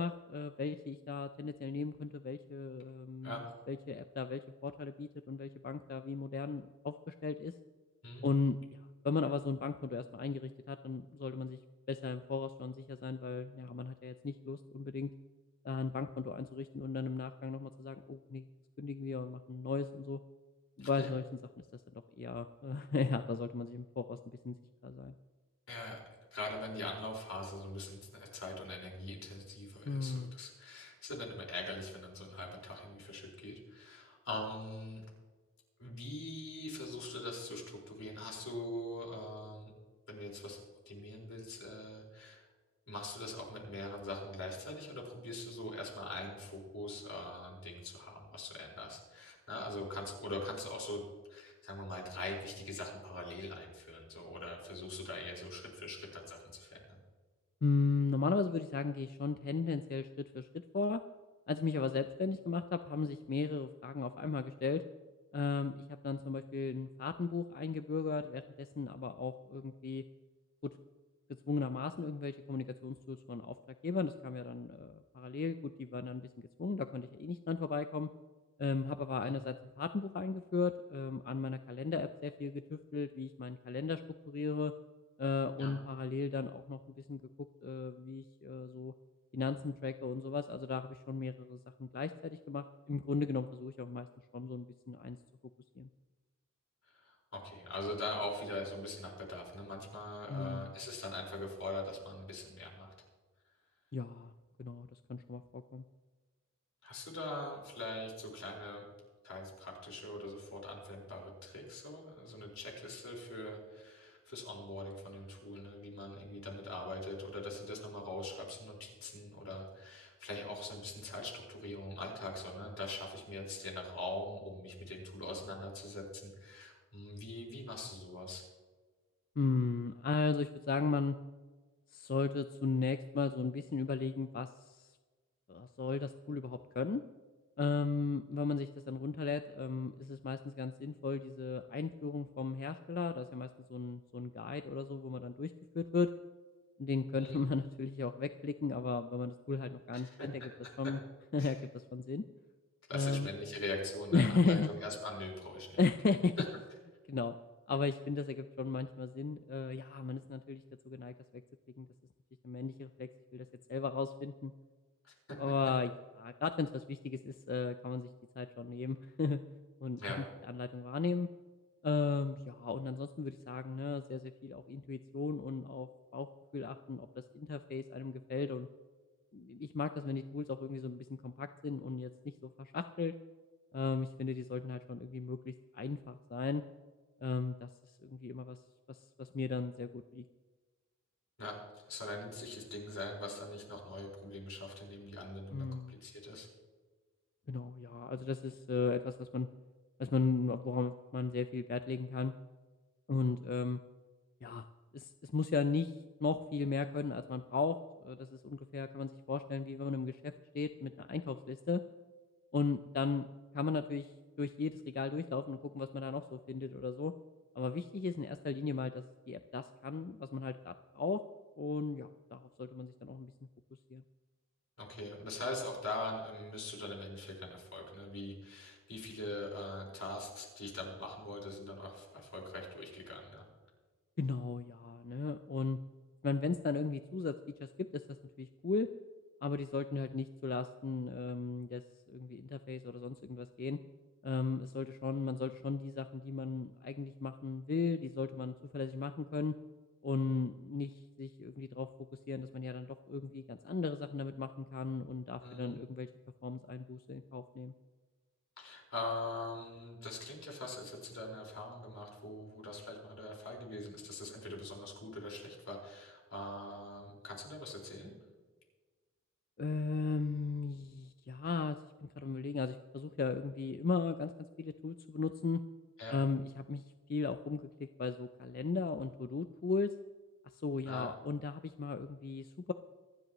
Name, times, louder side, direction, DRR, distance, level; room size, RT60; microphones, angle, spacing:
voice 1, 0.0-7.5 8.2-8.6 9.0-11.6 11.9-15.1 15.6-18.5 18.8-20.2 20.8-21.2 22.2-24.2 24.4-24.6 24.8-25.1 29.9-30.3 57.6-60.5 60.7-61.0 61.5-64.8 65.3-70.0 70.6-70.7 71.5-73.6 73.8-76.3 76.6-78.1 78.6-84.0 84.3-84.7 85.2-86.8 87.1-87.2 87.6-88.9 89.3-94.1 94.3-95.2 95.8-95.9 100.3-100.7 103.9-104.3 104.6-105.8 129.4-131.2 131.9-134.9 135.5-137.0 137.6-146.1 146.8-150.3 150.8-151.0 151.3-152.2 152.9-153.3 154.1-154.7 155.8-156.3 157.1-157.3 157.7-161.4 161.8-161.9 162.4-164.5 165.4-165.9 166.2-168.1 168.4-169.4 169.8-171.3 171.8-176.3 176.5-177.1 177.3-178.7 179.3-182.1 182.4-183.1 183.7-186.6 187.2-187.7 188.0-188.6 188.9-190.2 195.5-196.0 197.5-199.5 200.0-202.3 203.1-203.8 204.4-204.7 204.9-211.8 212.5-213.3 213.5-214.1 214.4-217.1 217.6-221.2 221.6-223.3 223.9-224.0 234.2-235.8 236.2-237.4 237.6-238.0 238.4-238.9 239.4-241.8 242.1-243.8 244.2-249.6 250.0-251.9 252.3-256.1 256.4-257.7 269.6-274.3 274.6-275.6 276.1-276.8 277.1-279.9 280.6-282.7, left 4 dB, 45° left, 10 dB, 0.4 m, -36 dB
voice 2, 3.2-3.6 8.0-8.3 20.8-21.1 25.7-26.0 26.3-35.0 35.8-39.7 40.1-40.6 40.9-42.4 42.9-51.0 51.3-56.8 79.2-79.4 85.6-85.7 96.9-102.9 106.8-108.9 109.2-128.4 147.1-147.5 149.9-150.3 151.4-151.5 152.9-155.8 165.0-165.4 170.0-170.2 191.4-196.5 224.8-233.4 255.4-255.8 258.6-268.1 276.0-276.2 280.8-281.1, left 2 dB, 80° left, -1 dB, 4.6 m, -43 dB
26.0 x 10.5 x 3.0 m, 1.3 s
head